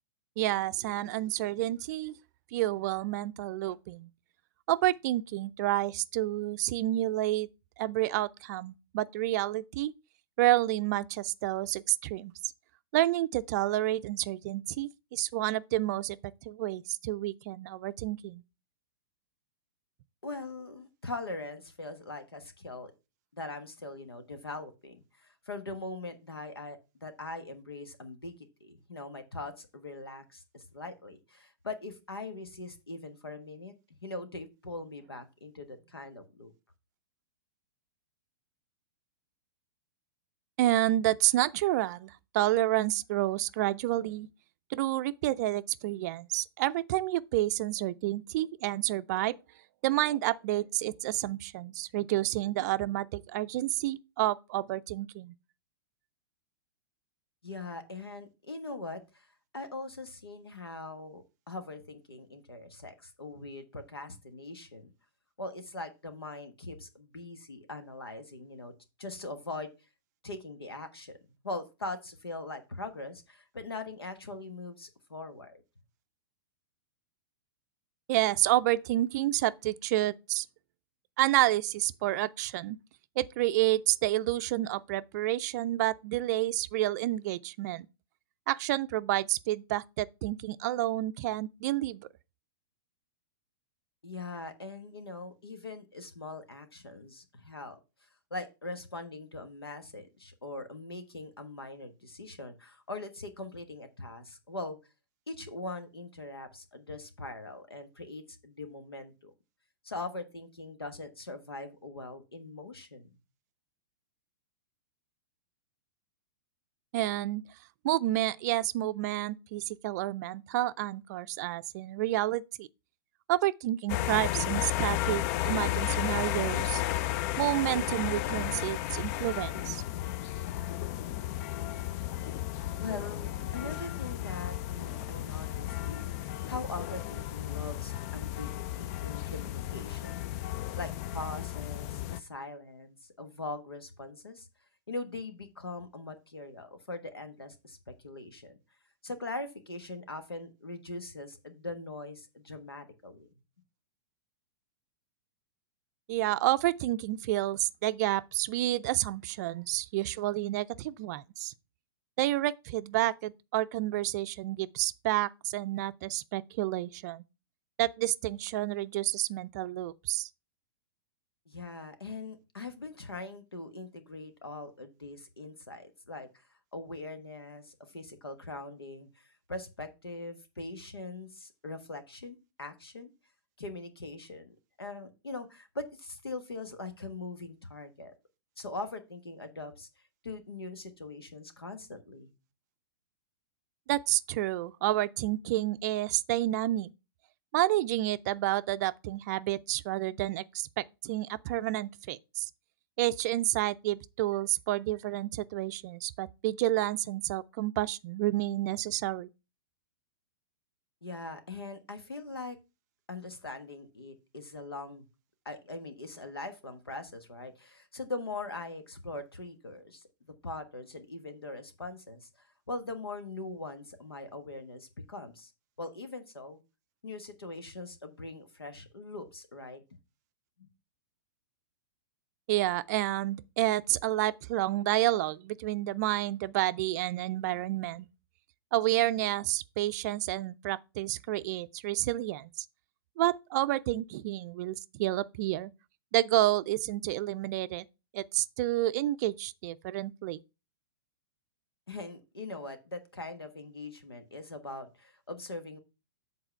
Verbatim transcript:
Yes, and uncertainty fuel mental looping. Overthinking tries to simulate every outcome, but reality rarely matches those extremes. Learning to tolerate uncertainty is one of the most effective ways to weaken overthinking. Well, tolerance feels like a skill that I'm still, you know, developing. From the moment that I, I that I embrace ambiguity, you know, my thoughts relax slightly. But if I resist even for a minute, you know, they pull me back into that kind of loop. And that's natural. Tolerance grows gradually through repeated experience. Every time you face uncertainty and survive, the mind updates its assumptions, reducing the automatic urgency of overthinking. Yeah, and you know what? I also seen how overthinking intersects with procrastination. Well, it's like the mind keeps busy analyzing, you know, j- just to avoid taking the action. Well, thoughts feel like progress, but nothing actually moves forward. Yes, overthinking substitutes analysis for action. It creates the illusion of preparation but delays real engagement. Action provides feedback that thinking alone can't deliver. Yeah, and you know, even small actions help, like responding to a message or making a minor decision, or let's say completing a task. Well, each one interrupts the spiral and creates the momentum. So overthinking doesn't survive well in motion. And movement, yes, movement, physical or mental, anchors us in reality. Overthinking thrives in static, imagined scenarios. Momentum weakens its influence. Well, another thing that I notice is how overthinking loves ambiguity in communication, like pauses, silence, vague responses. You know, they become a material for the endless speculation. So clarification often reduces the noise dramatically. Yeah, overthinking fills the gaps with assumptions, usually negative ones. Direct feedback at- or conversation gives facts and not a speculation. That distinction reduces mental loops. Yeah, and I've been trying to integrate all of these insights like awareness, a physical grounding, perspective, patience, reflection, action, communication. Uh, you know, but it still feels like a moving target. So overthinking adapts to new situations constantly. That's true. Overthinking is dynamic. Managing it about adopting habits rather than expecting a permanent fix. Each insight gives tools for different situations, but vigilance and self compassion remain necessary. Yeah, and I feel like understanding it is a long I, I mean it's a lifelong process, right? So the more I explore triggers, the patterns and even the responses, well the more nuanced my awareness becomes. Well even so, new situations uh, bring fresh loops, right? Yeah, and it's a lifelong dialogue between the mind, the body, and environment. Awareness, patience, and practice creates resilience. But overthinking will still appear. The goal isn't to eliminate it, it's to engage differently. And you know what? That kind of engagement is about observing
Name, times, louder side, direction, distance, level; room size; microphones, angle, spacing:
voice 1, 0.4-2.2 2.5-4.1 4.7-7.5 7.8-9.9 10.4-12.3 12.9-18.4 40.6-44.3 44.7-49.4 49.8-55.3 78.1-80.5 81.2-82.8 83.2-87.9 88.5-92.1 116.9-117.4 117.8-122.7 123.3-126.8 127.4-129.8 156.1-161.5 162.2-167.2 167.8-170.3 193.9-196.9 197.5-202.5 203.0-209.3 232.5-238.1 238.7-242.7 243.2-245.7 246.1-247.8 248.1-250.4, right 15 dB, 45° right, 0.4 m, -29 dB
voice 2, 20.2-22.9 23.3-33.7 34.0-36.5 57.4-64.9 65.4-68.7 69.0-69.7 70.2-75.6 94.0-97.8 98.3-104.8 105.3-109.3 109.8-113.1 132.8-138.5 138.8-140.1 140.8-144.5 144.9-148.6 149.0-153.3 171.5-176.3 176.7-183.1 183.6-188.1 188.6-189.9 190.2-192.3 211.0-212.6 213.1-215.1 215.4-222.3 222.7-225.5 225.8-226.6 227.0-229.8 230.6-230.7 251.9-255.8, left 2 dB, 85° left, 1.4 m, -41 dB
sound 1, 123.9-142.2, left 14 dB, 40° left, 0.4 m, -33 dB
7.8 x 4.1 x 5.7 m
figure-of-eight pair, 110°, 12 cm